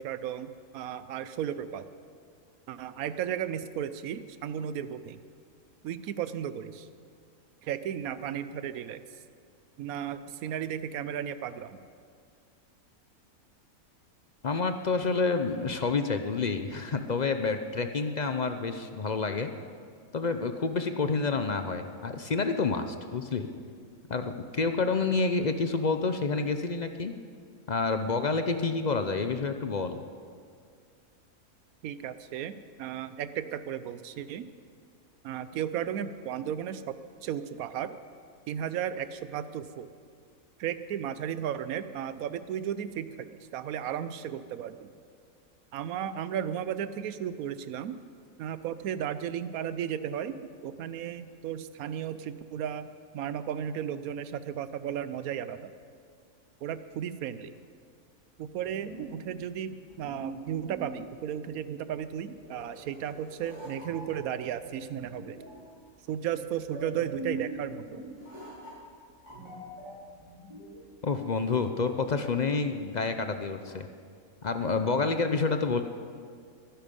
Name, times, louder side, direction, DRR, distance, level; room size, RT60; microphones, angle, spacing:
voice 1, 0.0-1.9 2.7-5.2 5.8-6.9 7.6-9.0 9.8-11.8 31.8-34.5 35.2-37.0 37.2-38.0 38.5-39.9 40.6-44.9 45.7-48.0 48.4-55.7 56.6-57.5 58.4-65.4 66.1-68.0, right 9 dB, 75° right, 13 dB, 1.1 m, -34 dB
voice 2, 14.4-19.5 20.1-23.5 24.1-27.1 27.7-30.0 71.0-73.9 74.4-75.8, left 4 dB, 50° left, 7 dB, 0.5 m, -28 dB
sound 1, 58.4-70.9, right 1 dB, 20° right, 4.6 m, -44 dB
22.5 x 10.5 x 5.4 m, 2.2 s
omnidirectional pair, 1.6 m